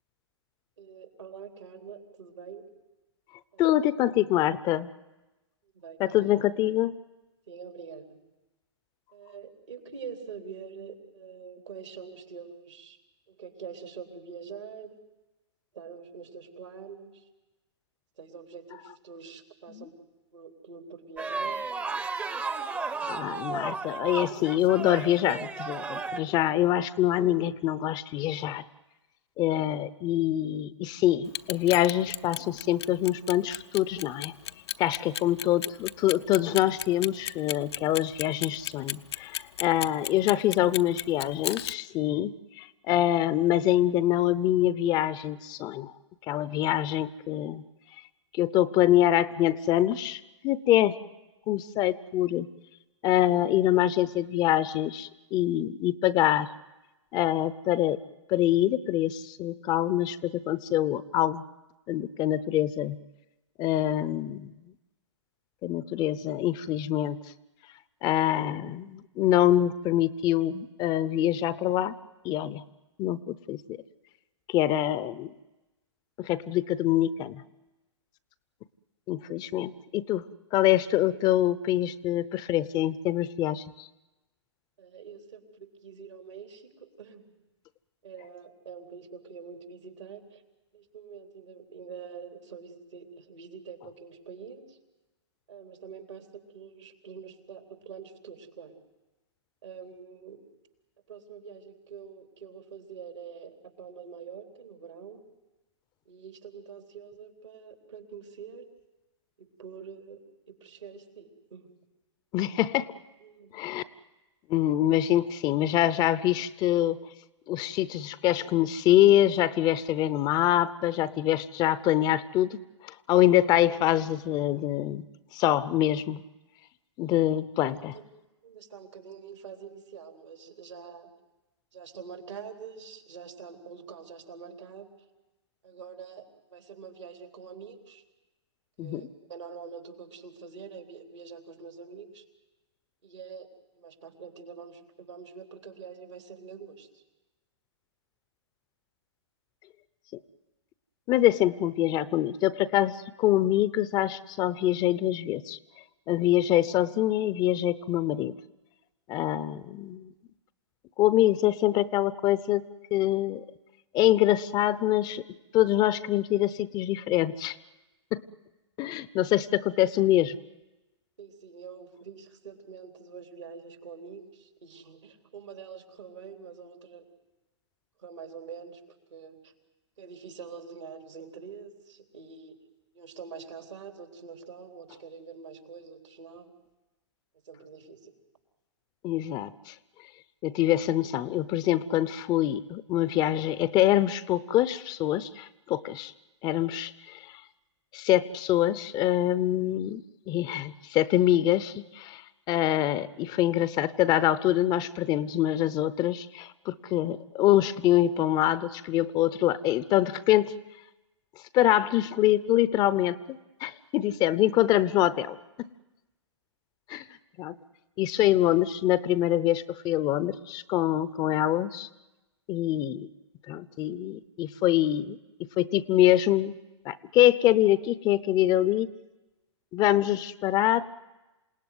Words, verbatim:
Eh, olá, Carla, tudo bem? Tudo e contigo, Marta. Tudo bem Está tudo bem também. contigo? Sim, obrigada. Eh, eu queria saber eh, quais são os teus, o que é que achas sobre viajar, estar nos, nos teus planos, se tens objetivos futuros que passam por, por, por viajar. Ah, Marta, é assim, eu adoro viajar. Para já, eu acho que não há ninguém que não goste de viajar. Eh, e, e sim, as viagens passam sempre pelos meus planos futuros, não é? Que acho que é como todo, to- todos nós temos eh, aquelas viagens de sonho. Ah, eu já fiz algumas viagens, sim, ah, mas ainda não a minha viagem de sonho. Aquela viagem que, que eu estou a planear há quinhentos anos. Até comecei por ah, ir a uma agência de viagens e, e pagar ah, para, para ir para esse local, mas depois aconteceu algo que a natureza, ah, que a natureza infelizmente, ah, não me permitiu ah, viajar para lá e olha, não pude fazer, que era a República Dominicana, infelizmente. E tu, qual é o teu país de preferência em termos de viagens? Eh, eu sempre quis ir ao México, era, é um país que eu queria muito visitar. Neste momento ainda, ainda só visitei, visitei pouquinhos países, ah, mas também passa pelos, pelos meus pla- planos futuros, claro. Um, a próxima viagem que eu, que eu vou fazer é a Palma de Maiorca, no verão, e estou muito ansiosa para, para conhecer e por, eh, e por chegar a esse dia. Hum, imagino que sim, mas já, já viste os sítios que queres conhecer, já tiveste a ver no mapa, já tiveste já a planear tudo, ou ainda está em fase de, de só mesmo de planta? Ainda, ainda está um bocadinho em fase inicial, mas já, já estão marcadas, já está, o local já está marcado. Agora vai ser uma viagem com amigos, que Uhum. é normalmente o que eu costumo fazer, é viajar com os meus amigos. E é mais para a frente ainda vamos, vamos ver porque a viagem vai ser em agosto. Sim. Mas é sempre bom viajar com amigos. Eu, por acaso, com amigos, acho que só viajei duas vezes. Eu viajei sozinha e viajei com o meu marido. Ah, com amigos é sempre aquela coisa que é engraçado, mas todos nós queremos ir a sítios diferentes. Não sei se te acontece o mesmo. Sim, sim, eu fiz recentemente duas viagens com amigos e uma delas correu bem, mas a outra correu mais ou menos porque é difícil alinhar os interesses e uns estão mais cansados, outros não estão, outros querem ver mais coisas, outros não. É sempre difícil. Exato. Eu tive essa noção. Eu, por exemplo, quando fui uma viagem, até éramos poucas pessoas, poucas, éramos sete pessoas, hum, e sete amigas, uh, e foi engraçado que a dada altura nós perdemos umas das outras, porque uns queriam ir para um lado, outros queriam para o outro lado. Então, de repente, separámos-nos literalmente e dissemos, encontramos no hotel. Pronto. Isso foi em Londres, na primeira vez que eu fui a Londres com, com elas, e pronto, e, e, foi, e foi tipo mesmo, quem é que quer ir aqui, quem é que quer ir ali, vamos nos separar,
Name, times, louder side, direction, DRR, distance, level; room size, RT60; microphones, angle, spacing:
voice 1, 0.8-2.6 3.5-3.9 5.6-6.4 7.5-8.1 9.1-13.0 13.3-15.0 15.7-17.2 18.2-19.9 20.3-21.6 84.8-87.3 88.0-90.4 90.7-94.8 95.5-98.8 99.6-100.4 101.1-105.2 106.1-108.7 109.4-111.7 113.2-113.5 127.7-128.0 128.4-131.1 131.7-134.9 135.6-138.0 138.8-142.2 143.0-143.5 143.7-147.0 171.2-177.1 178.0-179.5 180.0-182.6 182.9-186.5 187.5-188.1, right 6 dB, 80° right, 4 dB, 3.8 m, -45 dB
voice 2, 3.6-4.9 6.0-6.9 19.7-19.8 22.8-28.6 29.4-34.3 34.8-45.9 46.3-47.6 48.3-50.9 51.5-52.5 53.0-56.5 57.1-58.0 58.3-61.4 61.9-63.0 63.6-64.5 65.6-67.2 68.0-71.9 72.2-72.6 73.0-73.8 74.5-75.3 76.2-77.4 79.1-80.2 80.5-83.9 112.3-112.9 113.5-113.8 114.5-117.0 117.5-122.6 122.8-125.0 125.3-126.2 127.0-127.9 138.8-139.0 151.1-155.6 156.1-158.3 159.1-160.1 161.0-162.6 162.9-163.4 163.9-165.2 165.5-167.6 168.1-168.2 168.8-170.4 189.0-189.7 190.4-196.1 196.4-197.3 197.9-202.2 202.5-210.5 211.5-215.7 216.9-217.0 217.4-217.5 218.0-221.9 222.5-223.1 223.5-226.5 226.8-228.9 229.7-230.9, left 13 dB, 30° left, 16 dB, 0.8 m, -25 dB
sound 1, 21.2-26.2, right 4 dB, 10° right, 0.8 m, -33 dB
Clock, 31.3-41.7, left 11 dB, 60° left, 0.8 m, -33 dB
27.5 x 18.0 x 9.5 m, 1.1 s
hypercardioid pair, 125°, 15 cm